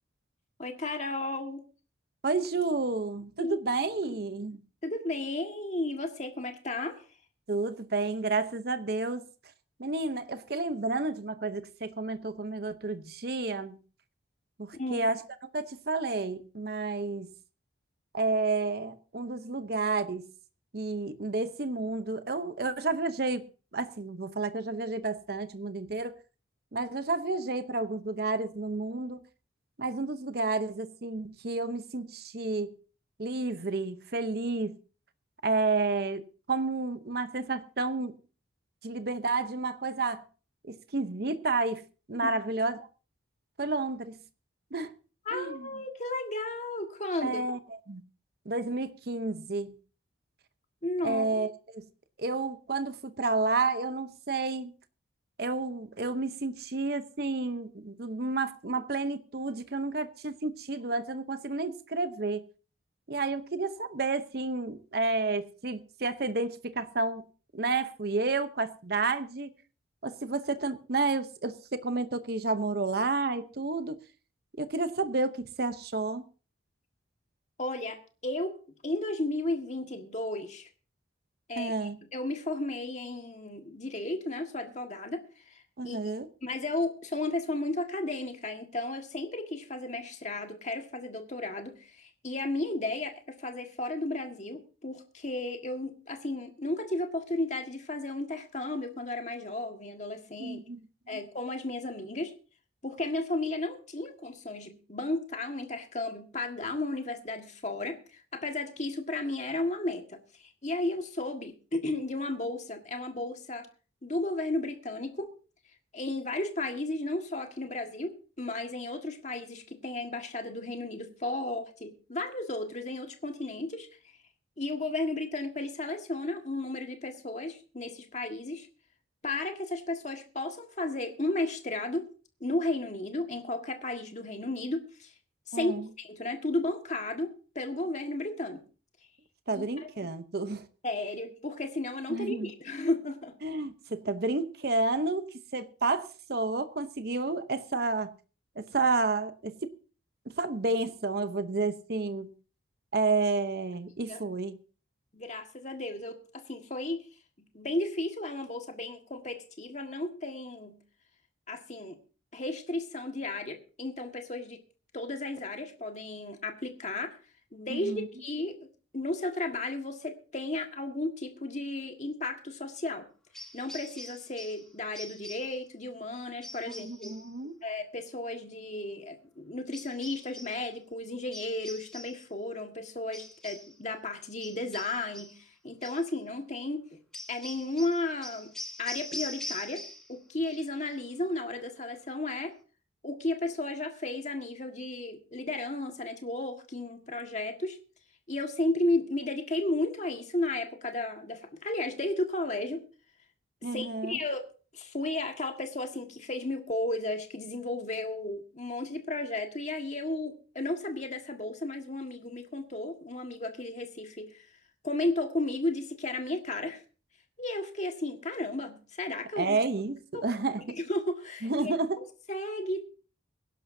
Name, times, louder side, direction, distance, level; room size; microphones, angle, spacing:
voice 1, 0.6-1.6 3.4-3.6 4.8-7.0 14.7-15.1 42.2-42.3 45.2-47.4 50.8-51.3 77.6-78.6 78.8-80.7 81.5-81.7 82.1-86.1 86.4-100.6 101.1-102.3 102.8-113.7 114.0-115.3 115.9-123.9 124.6-128.7 129.2-132.1 132.4-135.1 135.5-138.6 139.5-139.9 140.8-143.3 154.1-154.2 155.1-157.0 157.5-160.8 161.5-162.0 162.3-164.6 164.9-167.2 167.5-168.7 168.9-173.1 173.5-177.1 177.6-186.8 187.3-188.5 188.8-189.8 190.1-192.5 193.0-197.8 198.3-202.8 203.7-204.4 204.7-214.5 214.8-216.8 217.4-219.6 220.1-220.2 220.7-221.7 222.3-222.9, left 2 dB, 35° left, 1.7 m, -34 dB
voice 2, 2.2-4.6 7.5-9.2 9.8-13.8 14.6-15.2 15.5-17.3 18.1-20.3 20.7-23.4 23.7-26.1 26.7-29.2 29.8-32.7 33.2-34.7 35.4-38.1 38.8-40.2 40.6-41.8 42.1-42.9 43.6-44.2 44.7-44.9 45.3-45.7 47.2-47.6 47.9-48.0 48.5-49.7 51.0-51.8 52.2-54.7 55.4-62.5 63.1-67.3 67.5-69.5 70.0-74.0 74.6-76.2 81.6-82.0 85.8-86.3 100.4-100.8 101.1-101.2 135.5-135.9 139.5-140.7 142.1-142.5 143.4-148.1 148.6-149.7 150.3-152.3 152.9-154.6 167.7-168.1 176.8-177.6 203.6-204.2 219.4-220.8 221.4-222.0, right 3 dB, 55° right, 0.8 m, -30 dB
sound 1, 173.3-174.7 174.9-175.6 176.4-177.3 179.7-180.6 181.3-182.2 183.1-183.7 184.4-185.4 185.8-186.1 187.1-190.2 190.4-190.9, left 1 dB, 5° left, 1.5 m, -43 dB
22.5 x 11.0 x 2.7 m
head